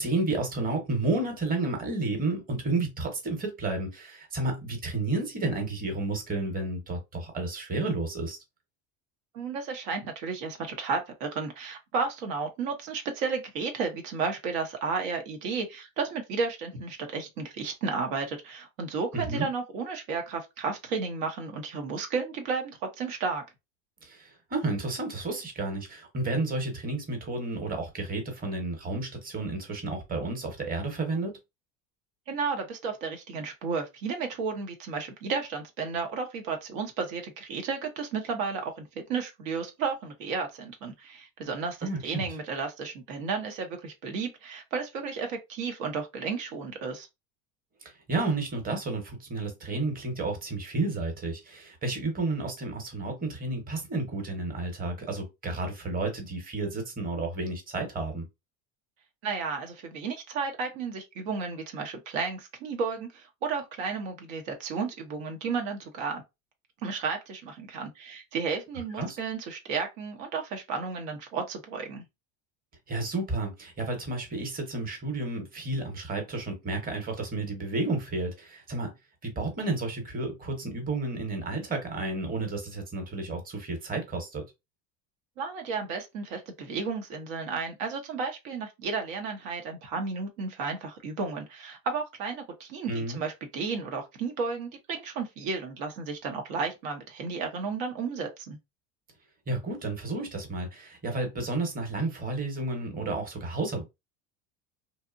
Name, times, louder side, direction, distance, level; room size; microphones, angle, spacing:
voice 1, 0.0-8.4 19.1-19.5 24.0-31.3 41.8-42.3 47.8-58.3 69.0-69.2 72.9-78.9 79.2-84.4 92.9-93.2 99.5-103.8, right 2 dB, 25° right, 0.9 m, -31 dB
voice 2, 9.3-23.4 32.3-47.1 59.2-66.2 66.8-72.0 85.4-98.6, right 5 dB, 80° right, 0.8 m, -33 dB
2.7 x 2.0 x 2.5 m
supercardioid pair, 105°, 38 cm